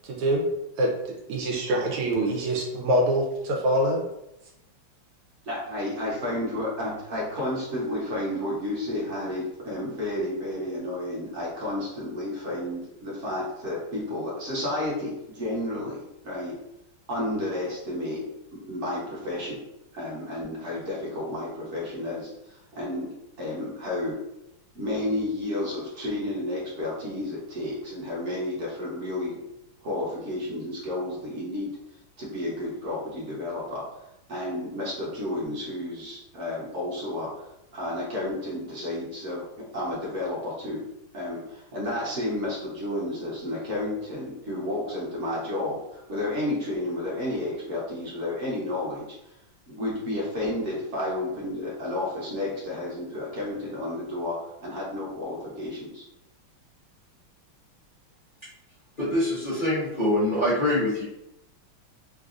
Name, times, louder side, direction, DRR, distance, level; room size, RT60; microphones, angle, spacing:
voice 1, 1.3-4.0, right 1 dB, 90° right, 0 dB, 1.6 m, -24 dB
voice 2, 5.4-16.6 17.1-18.2 18.7-19.6 19.9-23.1 23.4-24.1 24.7-29.4 29.8-31.7 32.2-33.8 34.3-37.5 37.7-39.4 39.7-40.8 41.1-49.1 49.7-54.4 54.6-56.0, left 1 dB, 45° right, -5 dB, 1.0 m, -31 dB
voice 3, 59.0-61.0, left 1 dB, 90° left, -9 dB, 0.4 m, -24 dB
4.0 x 2.3 x 2.5 m, 0.86 s
omnidirectional pair, 2.4 m